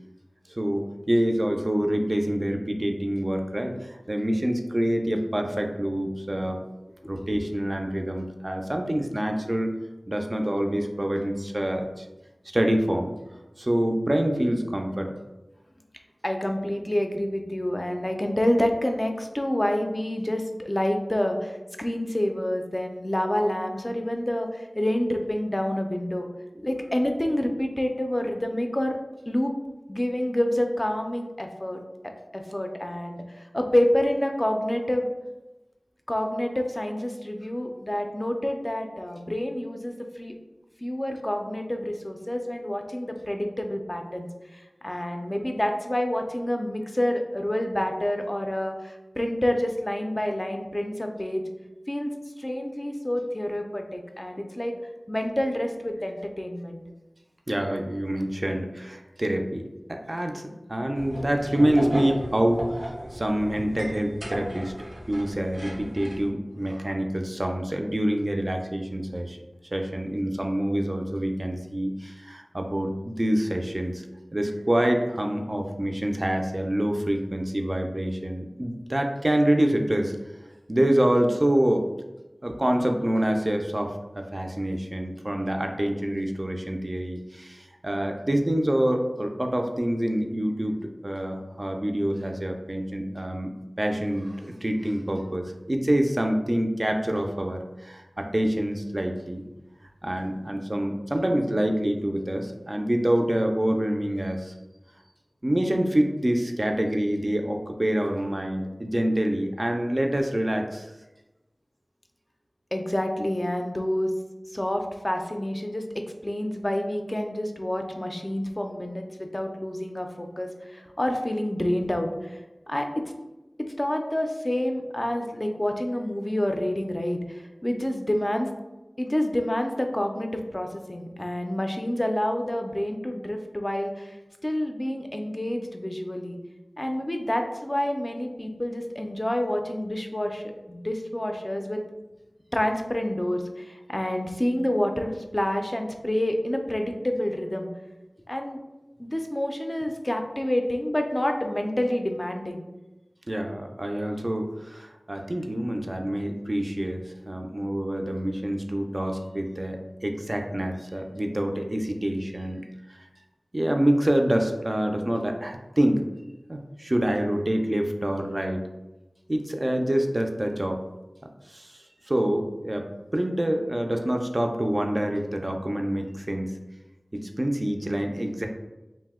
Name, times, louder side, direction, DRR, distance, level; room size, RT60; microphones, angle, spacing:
voice 1, 0.5-0.8 1.1-6.6 7.1-9.7 10.1-12.1 12.5-13.1 13.6-15.2 26.5-26.7 57.5-60.4 60.7-64.7 65.1-69.4 69.7-74.0 74.3-80.2 80.7-81.8 82.4-90.7 91.0-93.5 93.8-99.4 100.0-104.5 105.4-110.9 153.3-162.6 163.5-166.0 166.5-168.6 169.3-170.8 171.5-171.8 172.1-172.9 173.1-176.5 177.1-178.5, right 1 dB, 40° right, 3 dB, 0.4 m, -26 dB
voice 2, 16.2-26.3 26.6-29.0 29.3-29.5 29.9-31.8 32.3-35.1 36.1-40.3 40.8-51.4 51.9-52.1 52.4-54.7 55.1-56.8 112.7-114.1 114.5-115.8 116.2-122.4 122.7-122.9 123.8-128.5 129.0-134.2 134.4-136.4 136.8-141.8 142.5-147.7 148.3-148.6 149.0-152.7, left 1 dB, 30° left, 4 dB, 0.4 m, -28 dB
sound 1, 60.9-66.3, equal, 80° right, 0.7 m, -34 dB
2.7 x 2.1 x 3.5 m, 1.0 s
wide cardioid pair, 40°, 0 cm